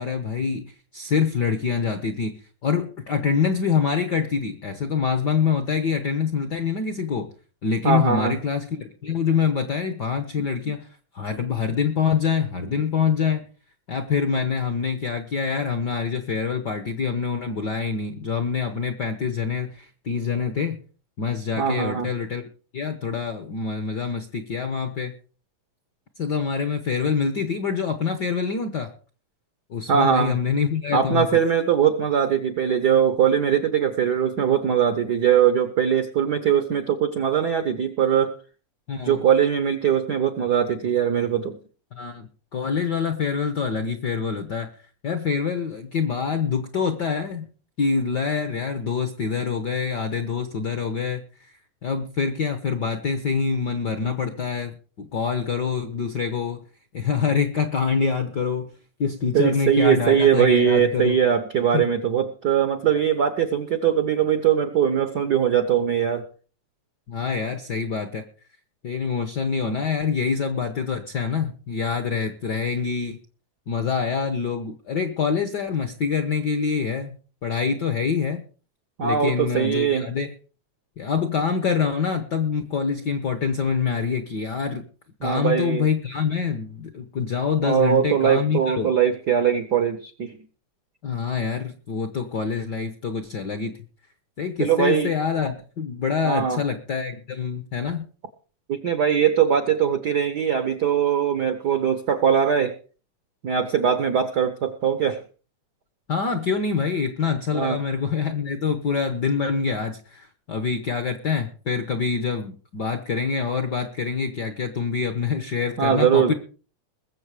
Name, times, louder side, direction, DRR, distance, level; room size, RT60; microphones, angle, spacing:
voice 1, 0.0-2.4 2.6-7.3 7.6-10.9 11.1-13.4 13.9-20.8 21.2-22.4 22.7-25.1 26.2-28.9 29.7-31.3 38.9-39.2 42.0-44.7 45.0-47.5 47.8-51.5 51.8-56.6 56.9-58.7 59.0-61.2 61.7-61.9 67.1-68.2 68.8-73.2 73.7-78.4 79.0-80.3 81.0-84.8 85.2-88.9 91.0-93.8 94.4-98.0 106.1-116.3, left 6 dB, 65° left, 8 dB, 1.0 m, -25 dB
voice 2, 7.8-8.3 21.6-22.1 29.9-30.3 30.9-38.3 39.0-41.6 59.3-66.2 79.0-80.1 85.2-85.9 87.6-90.4 94.6-95.1 96.2-96.6 98.7-102.7 103.4-105.2 107.5-107.8 115.8-116.3, right 8 dB, 75° right, 10 dB, 0.9 m, -21 dB
21.0 x 7.4 x 4.9 m, 0.38 s
omnidirectional pair, 3.3 m